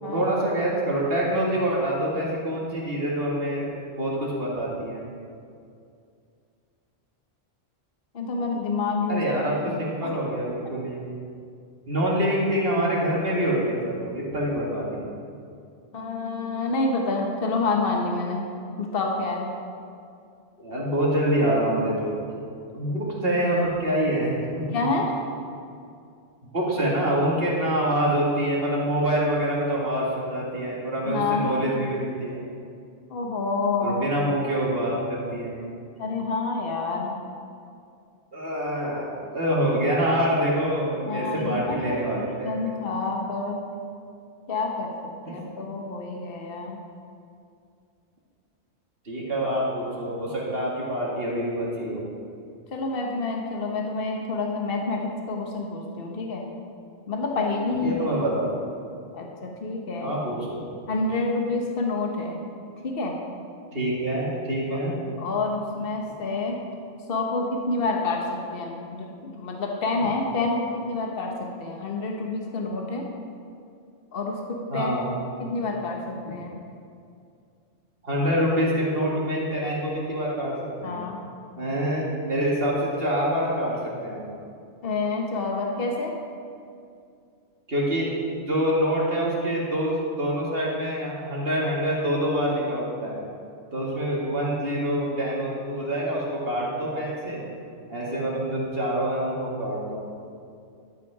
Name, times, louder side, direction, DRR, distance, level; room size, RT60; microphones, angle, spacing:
voice 1, 0.1-5.0 9.1-11.0 11.9-15.0 20.6-22.2 22.7-24.7 26.4-32.4 33.8-35.6 38.3-42.7 45.3-45.4 49.1-52.0 57.8-58.5 60.0-60.8 63.7-64.9 74.7-75.1 76.2-76.4 78.0-80.5 80.8-81.0 81.6-83.8 84.0-84.3 87.7-88.1 88.5-89.9 90.2-93.2 93.7-97.4 97.9-100.0, right 1 dB, 55° right, -5 dB, 2.2 m, -26 dB
voice 2, 8.1-9.2 9.6-10.1 15.9-18.4 18.8-19.5 24.7-25.1 31.0-31.5 33.1-34.0 36.0-37.1 41.1-43.7 44.5-46.8 52.7-56.4 57.1-58.0 59.1-60.1 60.9-62.4 62.8-63.2 64.7-64.8 65.2-66.6 67.1-73.1 74.1-74.9 75.4-76.6 80.8-81.2 84.8-86.1, left 3 dB, 55° left, 1 dB, 1.3 m, -28 dB
12.0 x 8.3 x 4.8 m, 2.4 s
omnidirectional pair, 1.2 m